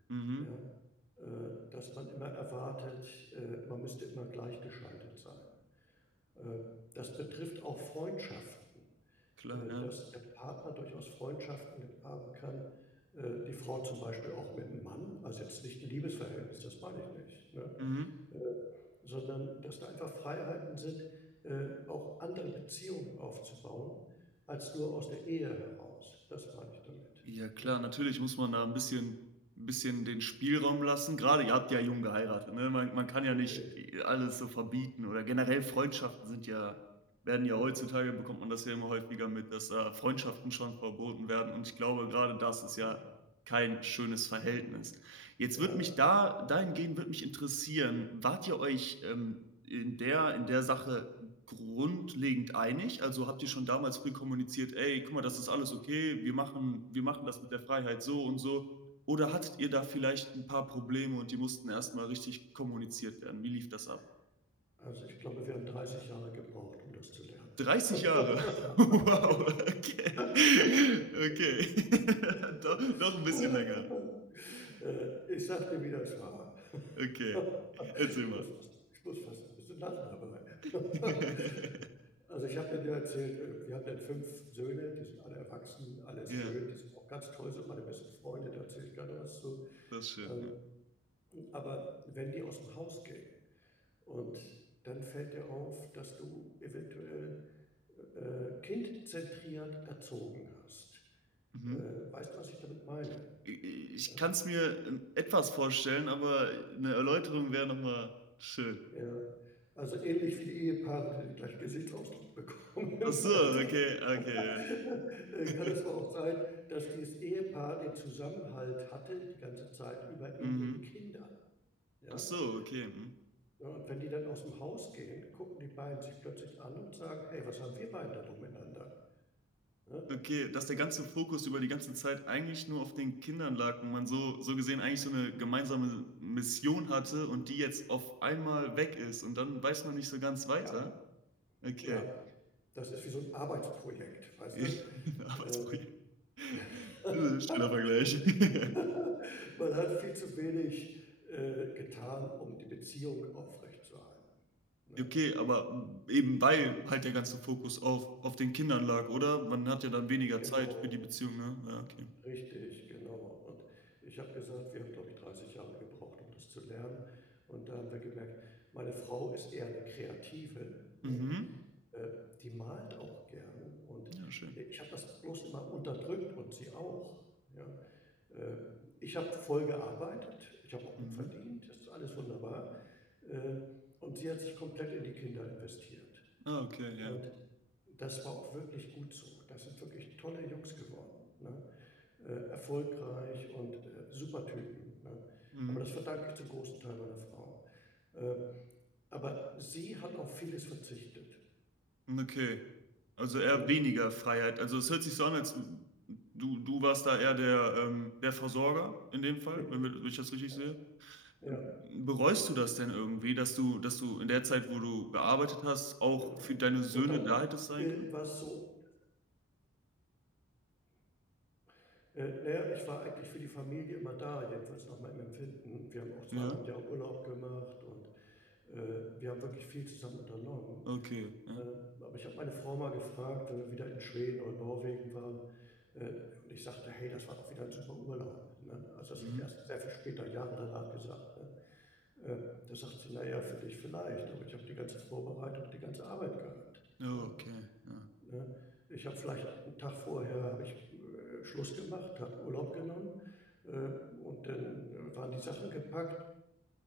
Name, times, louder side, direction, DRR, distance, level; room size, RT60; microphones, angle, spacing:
voice 1, 0.1-0.5 9.4-9.9 17.8-18.1 27.2-29.1 29.6-33.6 33.9-36.8 37.3-43.0 43.5-49.4 49.7-58.6 59.1-64.0 67.6-68.5 68.8-69.4 69.7-73.8 74.5-74.8 77.0-77.4 78.0-78.4 80.6-80.7 81.1-81.7 86.3-86.5 89.9-90.5 101.5-101.8 103.5-108.1 108.4-108.8 113.1-114.6 120.4-120.8 122.1-123.1 130.1-140.9 141.6-142.0 144.5-144.8 145.2-145.5 146.4-148.7 155.0-162.1 171.0-171.5 174.1-174.5 181.0-181.3 186.5-187.2 195.5-195.8 202.1-202.6 203.2-205.8 206.3-210.8 211.0-211.2 211.9-217.9 226.3-226.6 230.9-231.6 239.2-239.5 247.0-248.1, right 2 dB, 70° right, 9 dB, 2.0 m, -34 dB
voice 2, 1.2-5.5 6.4-6.6 6.9-8.8 9.1-9.2 9.5-12.6 13.1-24.0 24.5-27.1 27.6-27.8 33.3-33.7 37.6-37.8 42.8-43.0 45.5-45.8 64.8-67.5 68.1-68.5 69.1-69.2 70.2-70.3 70.6-70.7 72.3-73.6 73.9-77.0 77.3-77.5 77.8-78.5 79.0-81.7 82.3-90.5 91.3-93.2 93.6-93.7 94.1-94.5 94.8-97.3 98.0-101.0 101.6-103.3 104.1-104.2 108.9-109.2 109.5-113.7 114.1-121.3 122.0-122.3 123.6-128.9 129.9-130.1 130.7-130.8 140.6-140.7 141.8-142.0 142.7-145.7 146.5-147.2 147.5-154.2 154.9-155.1 160.4-160.9 162.2-170.7 171.0-171.5 171.9-172.1 172.4-177.2 177.5-183.6 184.0-186.1 187.0-187.2 187.9-198.6 199.1-201.4 203.5-203.7 211.4-211.6 216.2-216.5 216.9-217.3 217.8-218.6 221.7-231.1 231.5-246.6 247.1-247.3 248.2-248.5 248.9-256.1, equal, 10° left, 1 dB, 5.3 m, -43 dB
29.0 x 26.0 x 6.3 m, 0.79 s
head